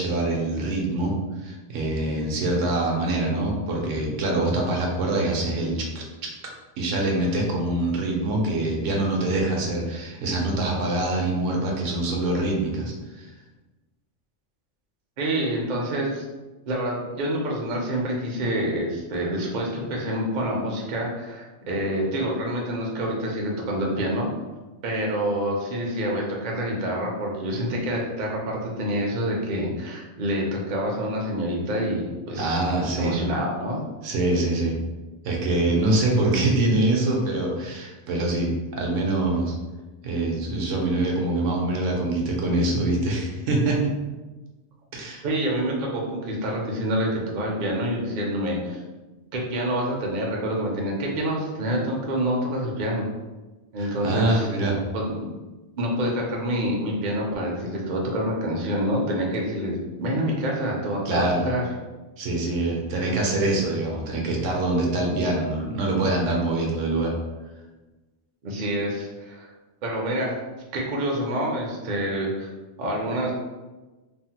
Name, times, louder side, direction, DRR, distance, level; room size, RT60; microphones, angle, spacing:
voice 1, 0.0-6.3 6.8-13.3 32.4-33.2 34.0-34.7 35.2-39.5 40.0-43.9 44.9-45.2 53.8-54.8 61.1-61.4 62.2-67.1, right 2 dB, 75° right, -1 dB, 1.0 m, -24 dB
voice 2, 15.2-16.2 16.7-24.3 24.8-32.6 33.0-33.8 45.2-48.8 49.3-53.0 53.7-54.5 54.9-55.3 55.8-61.6 68.4-69.5 69.8-70.4 70.7-72.5 72.8-73.3, equal, 50° right, -2 dB, 0.6 m, -27 dB
3.2 x 2.0 x 2.8 m, 1.2 s
omnidirectional pair, 1.3 m